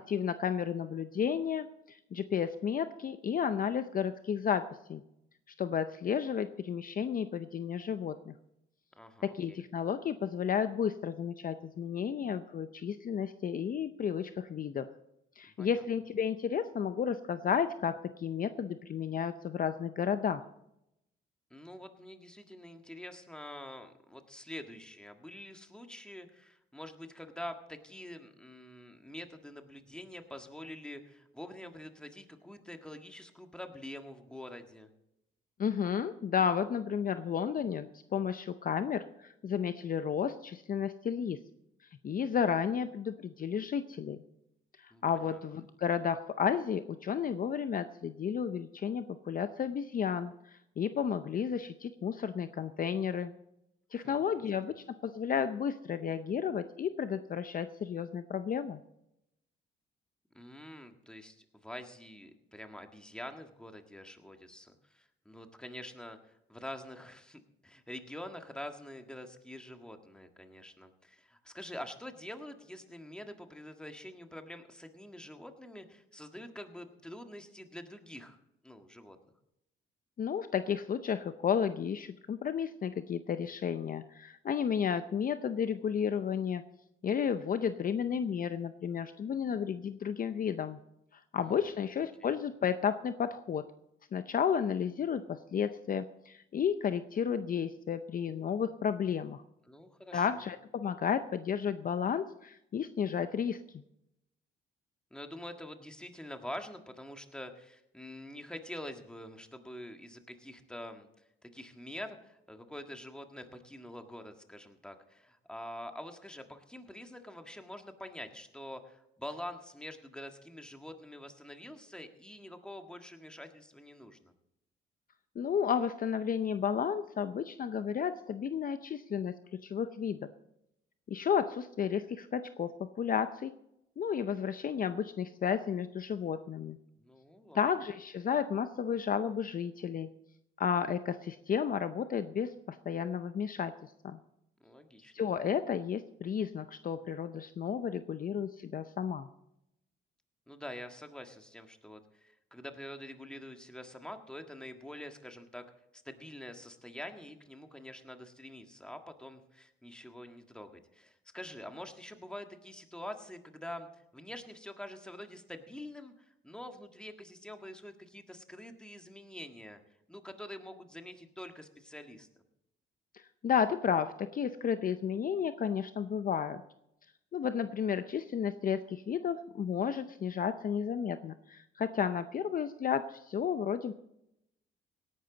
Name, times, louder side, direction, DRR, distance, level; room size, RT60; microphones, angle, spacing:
voice 1, 0.0-4.6 4.9-5.0 5.6-8.3 9.3-14.9 15.4-20.4 35.6-41.4 42.0-44.2 44.8-53.3 53.9-58.8 80.2-86.6 87.0-90.8 91.1-93.6 94.1-99.4 100.1-103.6 125.4-129.3 129.6-130.3 131.1-132.7 133.0-133.5 134.0-136.8 137.5-140.1 140.6-143.7 144.0-144.2 145.1-149.3 173.1-176.6 177.3-183.9, left 7 dB, 45° left, 11 dB, 0.6 m, -32 dB
voice 2, 9.0-9.6 15.6-15.8 21.5-34.9 44.9-45.4 53.9-54.2 60.3-78.4 78.6-79.2 91.4-91.8 92.2-92.4 99.6-100.5 105.1-111.1 111.4-124.3 136.9-137.7 144.6-145.1 150.5-155.6 155.9-169.8 170.1-172.3, left 1 dB, 5° left, 5 dB, 1.7 m, -46 dB
17.5 x 11.0 x 4.0 m, 0.82 s
cardioid pair, 90°, 20 cm